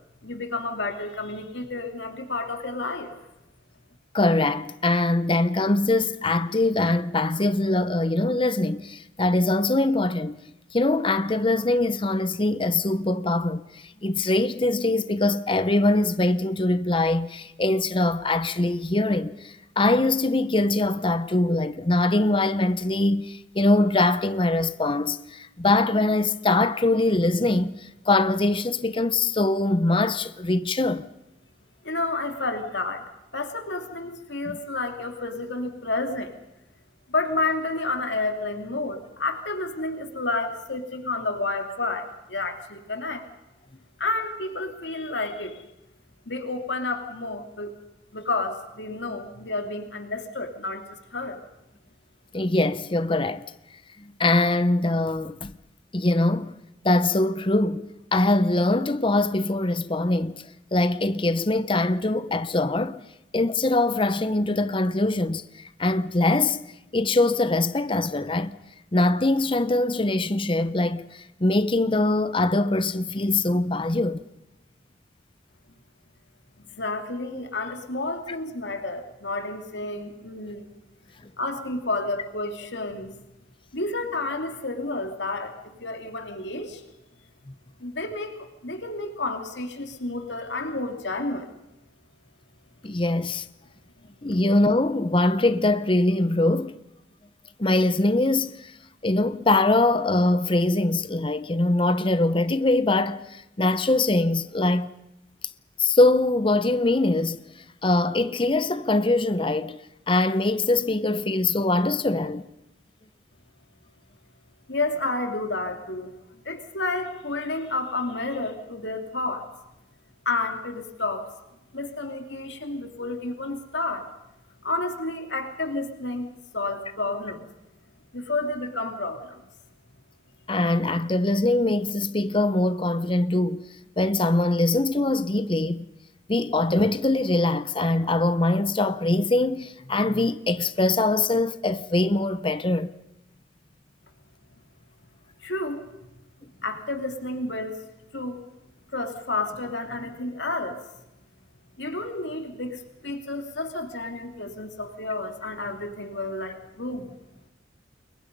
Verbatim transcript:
You become a better communicator in every part of your life. Correct. And then comes this active and passive, lo- uh, you know, listening. That is also important. You know, active listening is honestly a superpower. It's rare these days because everyone is waiting to reply instead of actually hearing. I used to be guilty of that too, like nodding while mentally, you know, drafting my response. But when I start truly listening, conversations become so much richer. You know, I felt that. Passive listening feels like you're physically present, but mentally on an airplane mode. Active listening is like switching on the Wi Fi. You actually connect. And people feel like it. They open up more be- because they know they are being understood, not just heard. Yes, you're correct. And uh, you know, that's so true. I have learned to pause before responding. Like it gives me time to absorb instead of rushing into the conclusions. And plus, it shows the respect as well, right? Nothing strengthens relationship like making the other person feel so valued. Exactly, and small things matter. Nodding, saying, "Hmm," asking follow-up questions. These are tiny signals that, if you are even engaged, they make they can make conversation smoother and more genuine. Yes. You know, one trick that really improved my listening is you know para uh, phrasings, like you know not in a robotic way but natural sayings like so what you mean is uh, it clears up confusion, right, and makes the speaker feel so understood. And Yes, I do that too. It's like holding up a mirror to their thoughts, and it stops miscommunication before it even starts. Honestly, active listening solves problems before they become problems. and active listening makes the speaker more confident too. When someone listens to us deeply, we automatically relax and our minds stop racing and we express ourselves a way more better. True, active listening builds true trust faster than anything else. You don't need big speeches, just a genuine presence of yours, and everything will like boom.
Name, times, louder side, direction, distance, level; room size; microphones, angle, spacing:
voice 1, 0.2-3.1 31.8-33.0 33.3-36.4 37.1-43.2 44.0-45.6 46.3-47.7 48.1-51.4 76.7-80.7 81.4-83.2 83.7-86.8 87.8-91.5 114.7-116.2 116.4-119.5 120.2-121.3 121.7-124.1 124.6-126.3 126.5-127.5 128.1-129.4 145.4-145.9 146.6-147.8 148.1-148.4 148.9-150.8 151.8-157.2, left 2 dB, 75° left, 2.8 m, -30 dB
voice 2, 4.1-10.4 10.7-31.1 34.5-34.6 52.3-53.4 54.0-55.5 55.9-56.5 56.8-60.4 60.7-63.0 63.3-65.4 65.8-66.6 66.9-68.6 68.9-74.2 78.3-78.4 92.8-93.5 94.2-96.7 97.6-98.7 99.0-104.9 105.8-107.4 107.8-109.8 110.1-112.4 130.5-133.6 134.0-135.8 136.3-142.9, left 2 dB, 30° left, 0.8 m, -23 dB
30.0 x 22.5 x 5.4 m
head